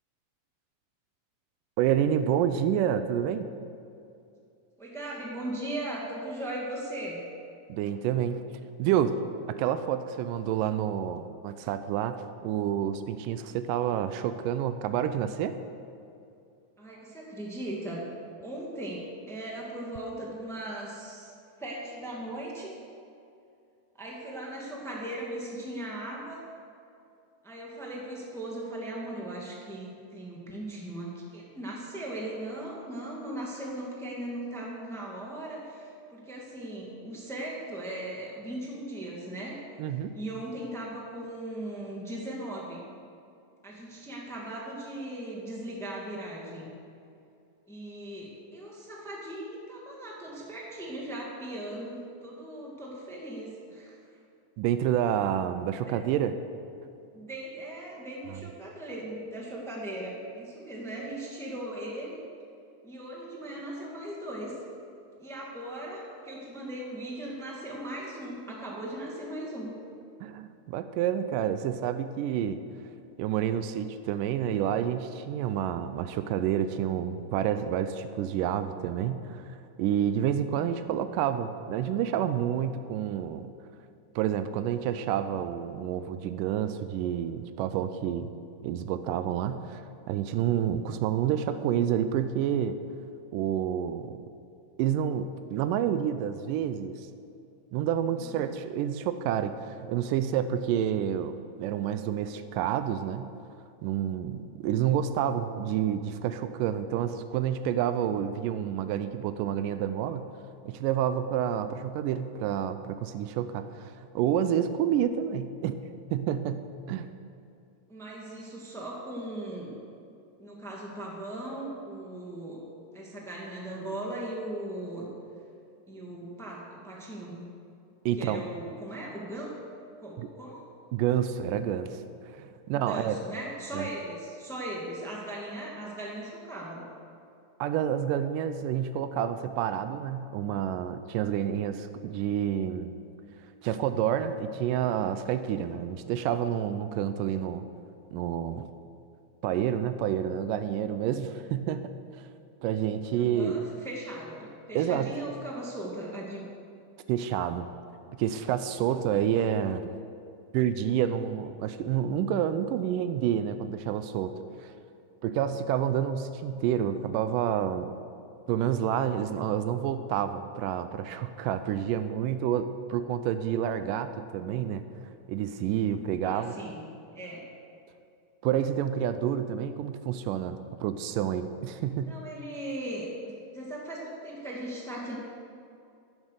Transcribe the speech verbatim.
Oi, Aline, bom dia, tudo bem? Oi, Gabi, bom dia, tudo jóia e você? Bem também. Viu? Aquela foto que você mandou lá no no WhatsApp lá, os pintinhos que você tava chocando acabaram de nascer? Ai, você acredita? Ontem era por volta de umas sete da noite, aí fui lá na chocadeira ver se tinha água, aí eu falei com o esposo, eu falei, amor, eu acho que tem um pintinho aqui, nasceu, ele, não, não, não nasceu não, porque ainda não tá na hora, porque assim, o certo é vinte e um dias, né? E Uhum. ontem tava com dezenove. A gente tinha acabado de desligar a viragem. E, e o safadinho tava lá, todo espertinho, já piando, todo, todo feliz. Dentro da, da chocadeira? Dentro, é, dentro do Ah. chocador, da chocadeira. Isso mesmo. Aí a gente tirou ele e hoje de manhã nasceu mais dois. E agora que eu te mandei o vídeo, nasceu mais um. Acabou de nascer mais um. Bacana, cara. Você sabe que eu morei no sítio também, né? E lá a gente tinha uma, uma chocadeira, tinham várias, vários tipos de ave também. E de vez em quando a gente colocava. A gente não deixava muito com. Por exemplo, quando a gente achava um, um ovo de ganso, de, de pavão que eles botavam lá, a gente não costumava não deixar com eles ali porque o, eles não, na maioria das vezes, não dava muito certo eles chocarem. Eu não sei se é porque eram mais domesticados, né? Não, eles não gostavam de, de ficar chocando. Então, as- quando a gente pegava, ou via uma galinha que botou uma galinha d'Angola, a gente levava pra, pra chocadeira, pra, pra conseguir chocar. Ou às vezes comia também. Mas isso só com, no caso, o pavão, o, essa galinha da Angola e o, e o, pa- o patinho, que era Então, o, como é? O gan, co- como? ganso, era ganso. O Não, é, ganso, né? Só é. eles, só eles. As galinhas, as galinhas chocavam. A ga- As galinhas a gente colocava separado, né? Uma, tinha as galinhas de. Tinha codorna e tinha as caipiras, né? A gente deixava no, no canto ali no, no paeiro, né? Paeiro, né? No galinheiro mesmo. Pra Aham, gente. fechado. Fechadinho ou Exato. ficava solta ali? Fechado. Porque se ficasse solto aí é. Perdia, não, acho que nu- nunca, nunca vi render, né? Quando deixava solto. Porque elas ficavam andando o sítio inteiro, acabava. Pelo menos lá, eles, não- elas não voltavam pra, pra chocar, perdia muito ou por conta de largato também, né? Eles iam, Ah, pegavam. sim. É. Por aí você tem um criadouro também? Como que funciona a produção aí? Não, ele. Você sabe, faz pouco tempo que a gente está aqui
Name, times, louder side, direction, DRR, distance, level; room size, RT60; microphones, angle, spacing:
voice 1, 1.8-3.5 7.7-8.4 8.8-9.1 9.5-12.2 12.4-15.5 39.8-40.2 54.6-56.4 70.2-72.6 73.2-83.5 84.2-88.3 88.6-89.8 90.1-92.8 93.3-94.2 94.8-97.1 97.7-103.3 103.8-110.3 110.7-117.1 128.1-128.5 130.2-130.3 130.9-132.0 132.4-133.2 133.7-133.9 137.6-142.9 143.6-147.7 148.1-148.7 149.4-151.9 152.2-152.3 152.6-153.6 154.8-155.2 157.1-157.7 158.2-159.9 160.5-164.7 165.2-167.9 168.5-176.6 178.4-180.6 180.8-182.1, right 10 dB, 85° right, 10 dB, 2.2 m, -29 dB
voice 2, 4.8-7.2 16.8-18.0 18.4-21.3 21.6-22.7 24.0-26.4 27.4-39.6 39.9-42.8 43.6-46.7 47.7-54.0 55.8-56.0 57.1-62.2 62.8-64.6 65.2-69.7 98.2-98.5 117.9-119.7 120.4-122.6 122.9-125.1 125.9-127.4 128.2-129.5 130.0-130.7 132.7-136.8 153.1-156.5 176.2-176.9 177.1-177.5 182.0-185.2, right 1 dB, ahead, -3 dB, 1.4 m, -38 dB
11.5 x 11.0 x 6.5 m, 2.6 s
omnidirectional pair, 3.8 m